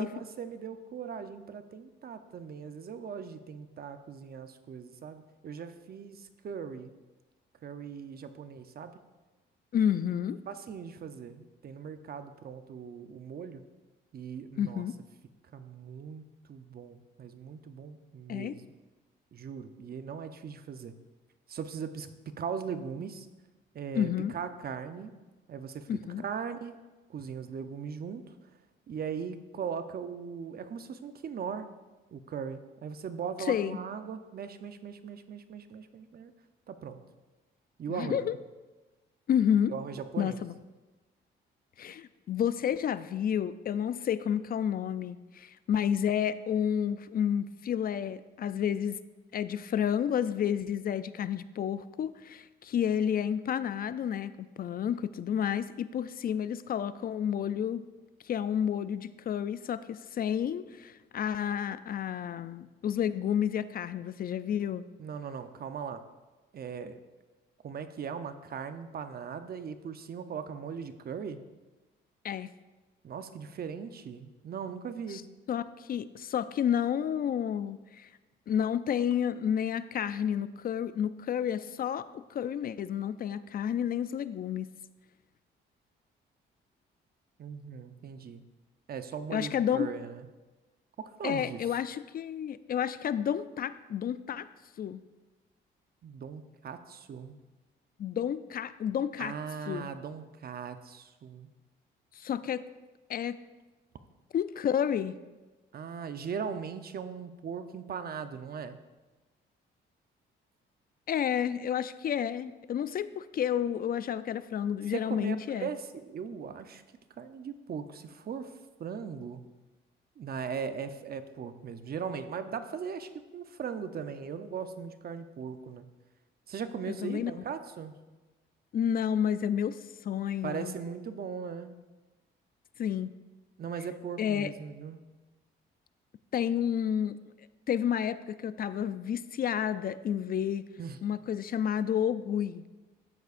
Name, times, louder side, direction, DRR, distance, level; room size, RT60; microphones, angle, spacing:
voice 1, 0.0-6.9 7.6-8.9 10.5-13.6 14.1-14.8 15.5-18.6 19.3-20.9 21.5-22.1 22.4-23.3 23.7-25.1 25.5-26.8 27.1-28.3 28.9-31.7 32.1-36.3 36.7-37.0 37.8-38.3 39.7-40.4 65.0-66.0 66.5-67.0 67.6-71.4 73.0-75.2 87.4-88.4 88.9-90.3 91.0-91.6 96.0-97.4 99.2-101.5 105.7-108.8 114.9-116.8 117.2-118.5 118.8-119.4 120.2-125.8 126.5-127.9 130.4-131.7 133.6-135.0 140.8-141.0, right 6 dB, 50° right, 10 dB, 0.7 m, -39 dB
voice 2, 9.7-10.4 14.6-14.9 18.3-18.6 23.9-24.3 25.9-26.2 33.4-33.8 37.9-38.4 39.3-39.7 40.2-40.5 41.8-49.0 49.3-57.8 58.2-64.9 72.2-72.5 75.1-75.2 75.5-78.1 78.5-84.7 89.3-89.9 91.2-94.5 94.8-95.0 98.0-99.3 99.7-99.9 102.2-102.7 103.1-103.4 104.3-105.2 111.1-115.7 126.9-127.3 128.7-130.7 132.8-133.1 134.2-134.5 136.3-137.2 137.7-140.7 141.0-142.6, left 9 dB, 50° left, 14 dB, 0.4 m, -30 dB
13.0 x 9.3 x 2.5 m, 1.2 s
cardioid pair, 90°, 20 cm